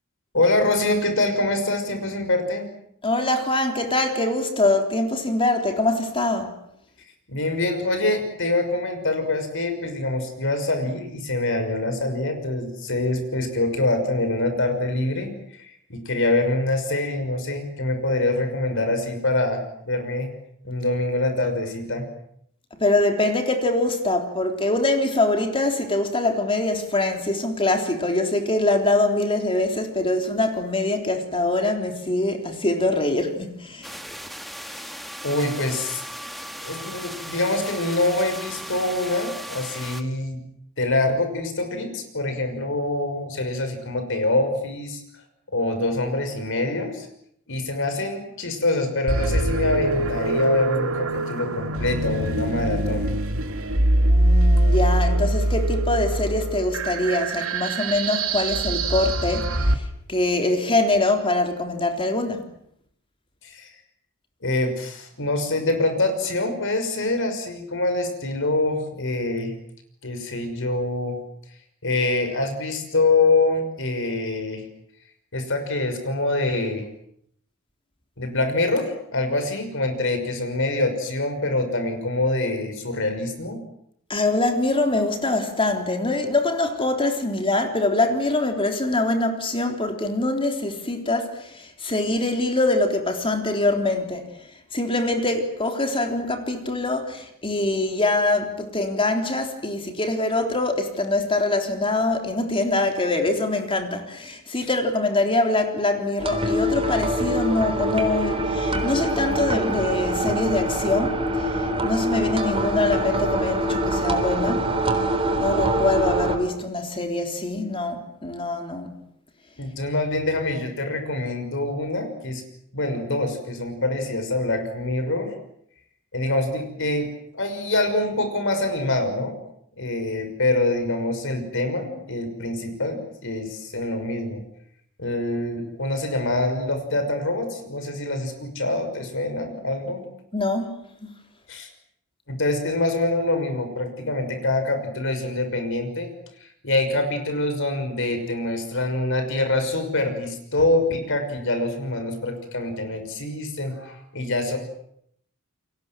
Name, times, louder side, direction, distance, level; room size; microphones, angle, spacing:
voice 1, 0.3-2.7 7.3-20.3 20.6-22.1 34.6-34.9 35.2-36.0 36.6-40.4 40.8-45.0 45.5-47.1 47.5-53.1 63.4-63.7 64.4-69.5 70.0-71.2 71.8-74.6 75.3-76.9 78.2-83.6 104.6-104.7 119.6-122.4 122.7-125.3 126.1-127.1 127.3-129.3 129.8-134.4 135.0-140.1 141.5-141.7 142.3-146.1 146.4-154.6, left 2 dB, 60° left, 6.0 m, -25 dB
voice 2, 3.0-6.6 22.8-34.0 54.1-62.4 84.1-94.3 94.7-111.6 111.8-114.7 115.4-118.9 140.3-140.8 141.0-141.1, left 2 dB, 25° left, 3.6 m, -24 dB
sound 1, 33.8-40.0, equal, ahead, 2.0 m, -37 dB
sound 2, 49.1-59.7, right 1 dB, 70° right, 2.7 m, -23 dB
sound 3, 106.2-116.4, right 1 dB, 25° right, 3.6 m, -24 dB
30.0 x 23.0 x 7.7 m
head